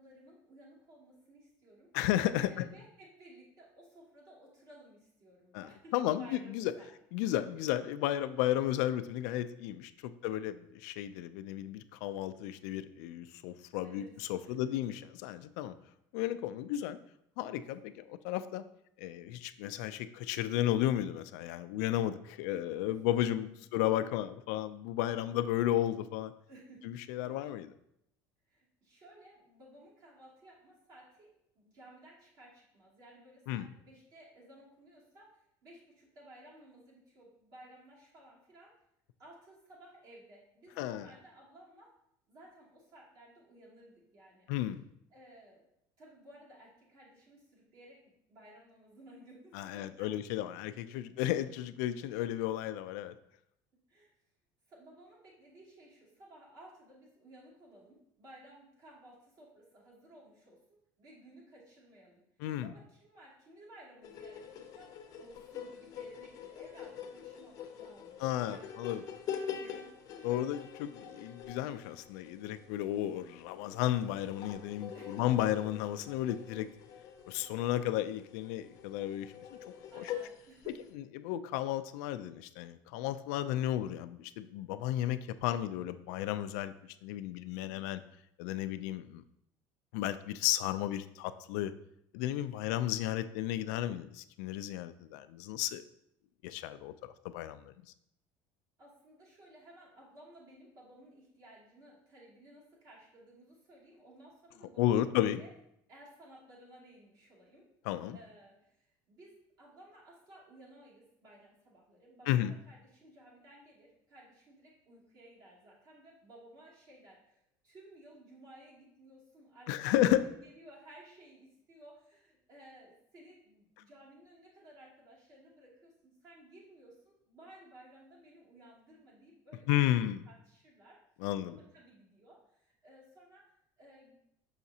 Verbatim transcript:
uyanık olmasını istiyorum ve hep birlikte o sofrada oturalım istiyorum Ha, ben tamam, gü bayram güzel, özel. güzel, güzel. Eee, bayram bayram özel ritüeli gayet iyiymiş. Çok da böyle şeydir, böyle, ne bileyim, bir kahvaltı, işte, bir, eee, sofra, büyük bir Evet. sofra da değilmiş yani. Sadece tamam, uyanık olmak güzel, harika. Peki o tarafta, eee, hiç mesela şey kaçırdığın oluyor muydu mesela? Yani uyanamadık, eee, babacığım kusura bakma falan, bu bayramda böyle oldu falan gibi şeyler var mıydı? Şöyle, babamın kahvaltı yapma saati camiden çıkar çıkmaz. Yani, böyle, saat Hımm. beşte ezan okunuyorsa beş buçukta bayram namazı bitiyor, bayramlaş falan filan. altı sabah evde. Biz He. normalde ablamla zaten o saatlerde uyanırdık yani. Hımm. Eee, tabii bu arada erkek kardeşimi sürükleyerek bayram namazına gidiyorduk Ha, evet, sabah. öyle bir şey de var. Erkek çocukları çocuklar için öyle bir olay da var, evet. Sa babamın beklediği şey şu: Sabah altıda biz uyanık olalım, bayram kahvaltı sofrası hazır olmuş olsun ve günü kaçırmayalım. "Baba Hımm. kim var, kimi bayramı ziyaret edeceğim?" "Olsun, bir gelenektir evladım, kaçırmamak lazım." Ha, anladım. Orada çok, eee, güzelmiş aslında. Eee, direkt böyle o Ramazan Bayramı'nın ya da ne bileyim Kurban Bayramı'nın havasını böyle direkt sonuna kadar, iliklerine kadar böyle yaşamışsın. Çok hoşmuş. Peki, ımm, bu kahvaltılar dedin, işte, hani, kahvaltılarda ne olur ya? İşte, baban yemek yapar mıydı öyle bayram özel, işte, ne bileyim, bir menemen ya da ne bileyim, belki bir sarma, bir tatlı ya da ne bileyim bayram ziyaretlerine gider miydiniz? Kimleri ziyaret ederdiniz? Nasıl geçerdi o tarafta bayramlarınız? Aslında şöyle, hemen ablamla benim babamın ihtiyacını, talebini nasıl karşıladığımızı söyleyeyim. Ondan sonra babamın Olur, böyle tabii. el sanatlarına değinmiş olayım. Tamam. Eee, biz ablamla asla uyanamayız bayram sabahları. Hı hı. Babamla kardeşim camiden gelir, kardeşim direkt uykuya gider zaten ve babama şey der: "Tüm yıl cumaya gitmiyorsun, arkadaşların geliyor, her şeyi istiyor. Eee, seni caminin önüne kadar arkadaşlarını bırakıyorsun, sen girmiyorsun, bari bayramda beni uyandırma." deyip böyle sürekli Hımm. tartışırlar ama Anladım. tabii gidiyor. Eee, sonra, eee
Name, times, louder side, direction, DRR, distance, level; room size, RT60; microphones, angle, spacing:
voice 1, 0.0-1.9 2.4-6.9 9.6-9.7 10.1-10.2 11.1-11.2 13.8-14.6 17.9-18.0 22.9-23.8 26.5-26.9 27.2-27.4 28.5-31.3 31.5-38.7 39.2-41.9 42.3-44.5 45.1-45.7 46.0-50.1 53.9-54.1 54.7-60.6 61.0-62.2 62.6-68.7 69.6-70.3 74.9-75.2 77.4-77.5 79.9-80.9 83.4-83.6 87.5-87.9 92.5-92.6 98.8-105.5 105.9-107.7 108.1-120.0 120.2-129.7 130.2-131.0 131.5-134.2, right 1 dB, 45° right, -5 dB, 2.4 m, -57 dB
voice 2, 1.9-2.7 5.5-6.7 7.1-15.7 16.1-17.0 17.4-17.9 18.2-18.6 19.0-26.3 26.8-27.7 33.5-33.7 40.8-41.1 44.5-44.8 49.5-53.1 62.4-62.7 68.2-69.0 70.2-76.7 77.3-79.3 80.0-80.1 81.1-86.7 87.0-88.0 88.4-89.2 89.9-91.7 92.1-95.8 96.4-97.6 104.8-105.4 107.9-108.2 112.3-112.5 119.7-120.2 129.7-130.2 131.2-131.6, left 13 dB, 90° left, 11 dB, 0.4 m, -33 dB
sound 1, 64.0-80.9, left 8 dB, 40° left, 0.7 m, -45 dB
6.2 x 5.8 x 2.8 m, 0.76 s
cardioid pair, 155°, 9 cm